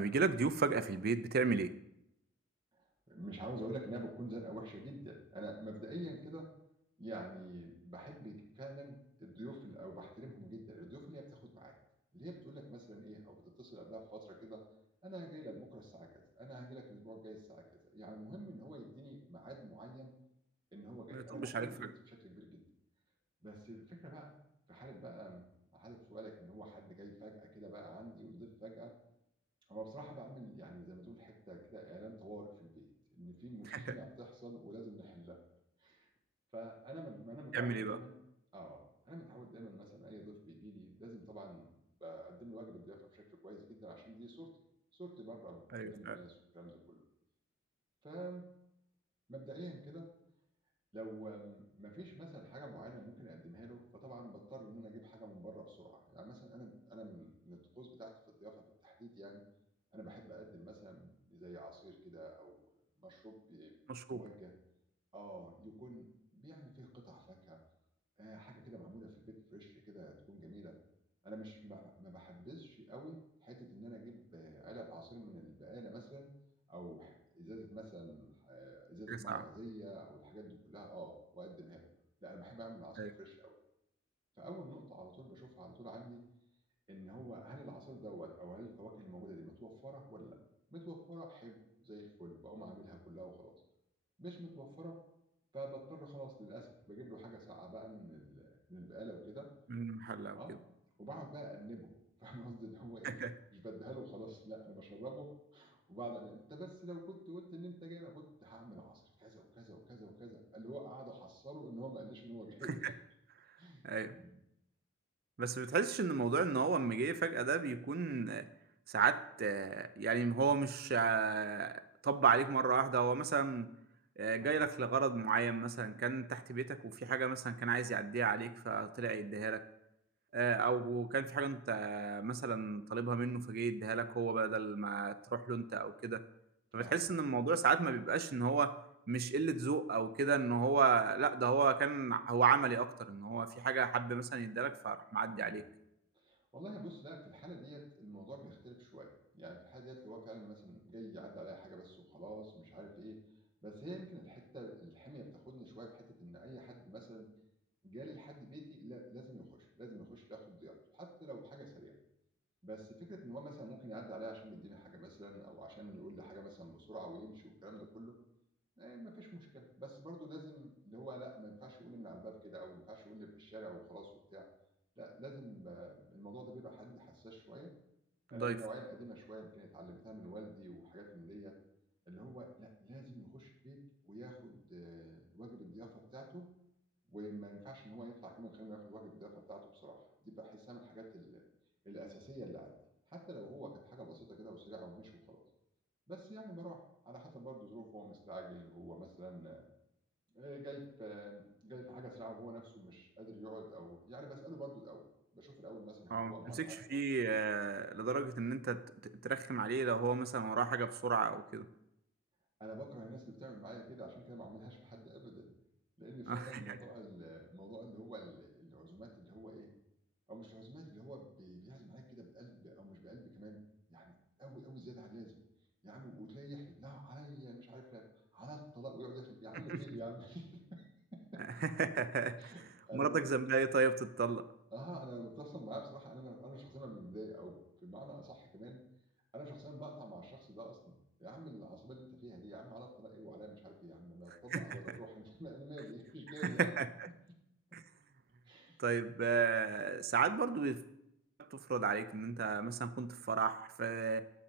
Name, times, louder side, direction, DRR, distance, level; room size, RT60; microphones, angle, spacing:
voice 1, 0.0-1.7 21.1-21.9 33.7-33.9 37.5-38.0 45.7-46.2 63.9-64.2 79.1-79.4 83.0-83.1 99.7-100.4 103.0-103.3 112.8-112.9 113.8-114.1 115.4-118.5 118.9-123.7 124.2-129.6 130.3-136.2 136.7-138.7 139.1-145.6 178.3-178.6 206.1-206.3 206.6-211.7 216.3-216.8 229.7-229.8 231.6-232.5 232.9-234.5 244.5-244.8 246.4-246.9 247.7-247.8 248.8-250.8 251.4-254.2, right 5 dB, 50° right, 12 dB, 0.5 m, -33 dB
voice 2, 2.7-6.5 7.0-11.8 12.1-14.6 15.0-20.1 20.7-22.6 23.4-24.4 24.7-28.9 29.7-32.9 33.2-35.4 35.8-36.1 36.5-38.2 38.5-41.7 42.0-44.5 45.0-47.0 48.0-48.5 49.3-50.1 50.9-58.5 58.8-59.4 59.9-63.8 64.1-64.6 65.1-67.6 68.2-70.8 71.2-76.3 76.7-81.8 82.2-83.5 84.4-86.2 86.9-90.4 90.7-93.5 94.2-95.0 95.5-99.5 100.3-100.6 101.0-101.9 102.2-103.2 103.5-112.8 113.6-114.4 124.4-124.5 136.8-137.0 145.3-145.6 146.2-153.2 153.6-157.3 157.8-161.9 162.6-168.2 168.8-174.4 175.0-177.7 178.3-181.5 182.0-186.5 187.1-191.4 191.8-192.7 193.0-195.4 196.1-199.6 200.3-205.0 205.3-207.0 212.6-215.5 216.0-219.7 220.3-223.6 223.9-225.4 225.8-228.0 228.3-230.8 231.1-231.5 232.4-233.2 234.7-238.8 239.3-246.7 247.1-247.4 248.4-248.8, right 1 dB, 25° right, -2 dB, 1.7 m, -49 dB
13.0 x 5.3 x 4.4 m, 0.79 s
head